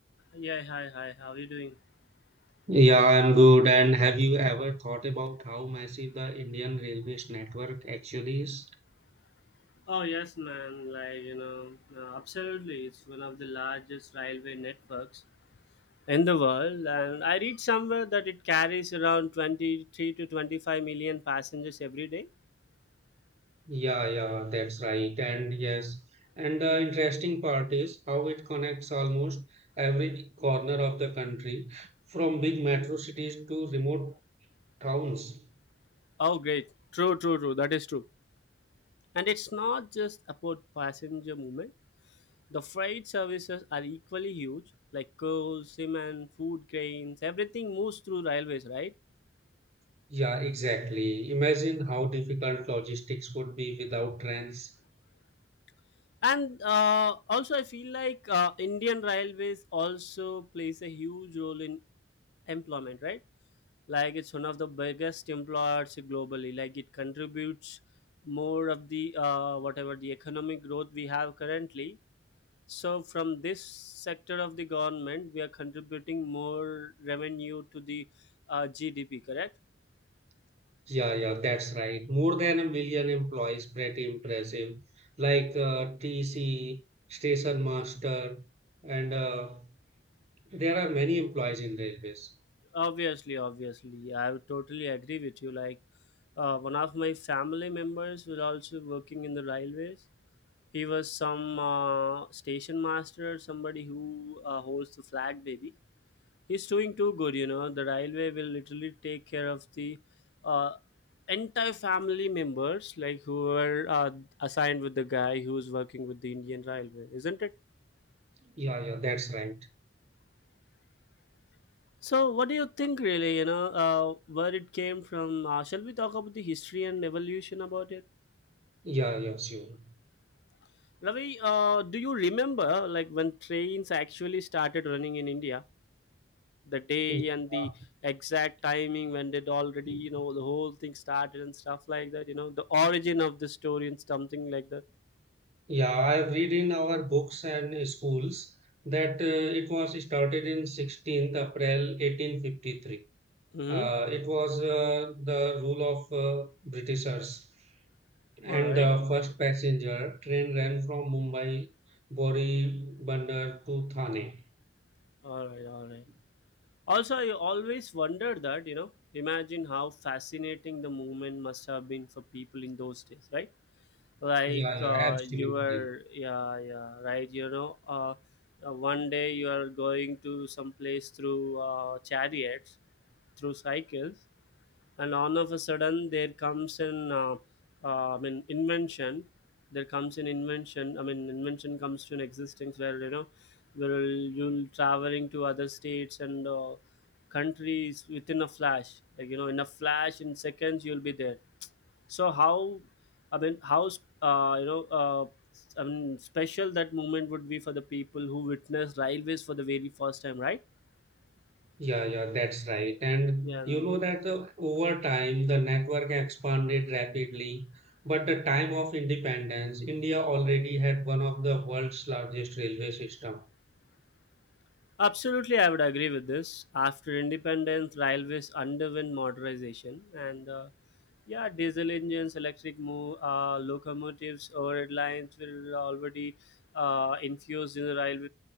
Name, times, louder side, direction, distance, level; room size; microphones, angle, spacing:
voice 1, 0.3-1.7 9.9-15.1 16.1-22.3 36.2-36.6 36.9-38.0 39.1-40.2 40.4-41.7 42.5-44.6 44.9-48.9 56.2-61.8 62.5-63.2 63.9-67.8 68.2-72.0 72.7-78.0 78.5-79.5 92.7-95.8 96.4-100.0 100.7-104.9 105.1-105.7 106.5-110.0 110.4-110.8 111.3-117.5 122.0-128.0 131.0-135.6 136.7-137.7 138.0-144.8 153.5-153.9 158.5-158.9 165.2-166.0 166.9-172.1 172.3-173.5 174.2-178.2 178.6-182.6 183.4-184.1 185.0-187.4 187.8-189.3 189.7-193.3 193.7-196.8 197.3-201.4 202.1-202.8 203.3-205.3 205.8-210.6 213.4-213.9 225.0-230.7 231.3-236.3 236.7-238.3, left 5 dB, 75° left, 0.5 m, -32 dB
voice 2, 2.7-8.6 23.7-26.0 26.4-29.4 29.8-31.9 32.1-34.1 34.8-35.4 50.1-54.7 80.9-84.8 85.2-86.8 87.1-88.4 88.8-89.6 90.5-92.3 118.6-119.7 128.8-129.8 137.1-137.2 137.5-137.7 139.9-140.0 145.7-148.5 148.8-153.0 153.7-157.4 158.4-161.7 162.1-164.3 174.5-175.9 211.8-217.6 218.0-223.4, right 1 dB, 40° right, 1.3 m, -29 dB
9.7 x 4.1 x 4.0 m
head